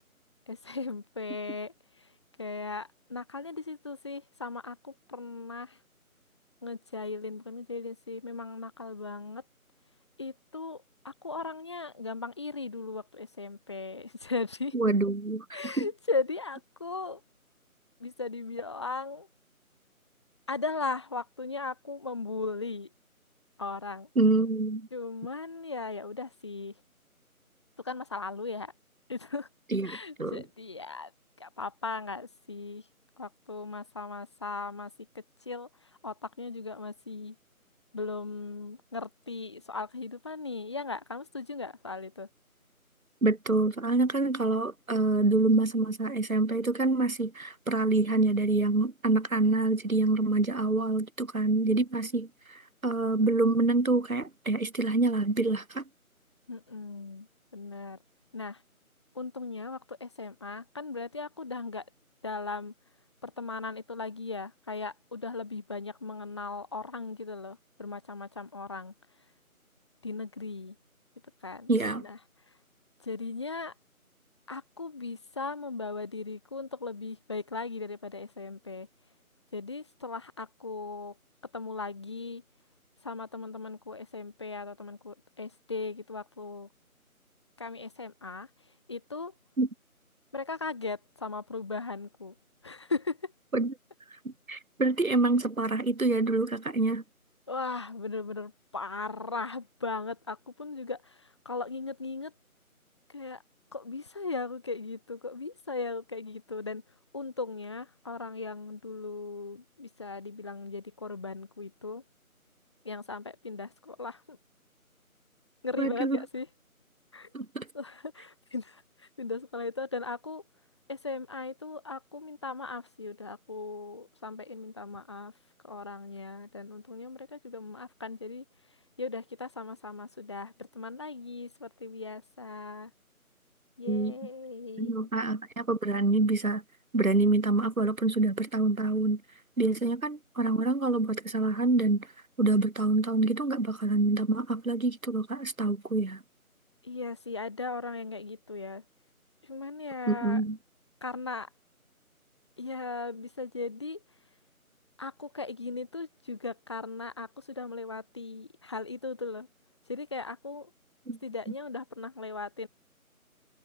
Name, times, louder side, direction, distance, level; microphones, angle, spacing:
voice 1, 0.5-2.1 2.4-5.8 6.6-9.4 10.2-14.8 15.5-17.2 18.0-19.3 20.5-22.9 23.6-24.1 24.9-26.8 27.8-28.7 29.1-29.5 29.8-31.1 31.4-32.9 33.2-37.4 37.9-42.3 56.5-57.3 57.5-58.0 58.3-58.6 59.2-61.9 62.2-62.7 63.2-68.9 70.0-70.8 71.4-71.7 72.0-72.2 72.5-72.6 73.0-73.7 74.5-78.9 79.5-81.2 81.5-82.4 83.0-86.7 87.6-88.5 88.9-89.3 90.3-92.3 92.6-93.3 97.5-102.3 103.1-103.4 103.7-106.8 107.1-112.0 112.8-114.4 115.6-116.5 117.1-117.3 117.7-120.4 120.9-125.3 125.6-128.4 129.0-132.9 133.8-135.1 146.8-148.8 149.4-150.4 151.0-151.5 152.6-154.0 155.0-159.5 159.9-160.7 161.2-162.7, left 3 dB, 20° left, 5.1 m, -37 dB
voice 2, 14.7-15.9 24.2-24.9 29.7-30.4 43.2-55.8 71.7-72.1 89.6-89.7 93.5-93.7 94.2-97.0 115.8-116.2 117.3-117.7 133.9-134.1 134.8-136.6 136.9-139.2 139.6-142.1 142.4-146.2 150.1-150.6 161.1-161.2, right 3 dB, 70° right, 2.5 m, -26 dB
figure-of-eight pair, 175°, 43 cm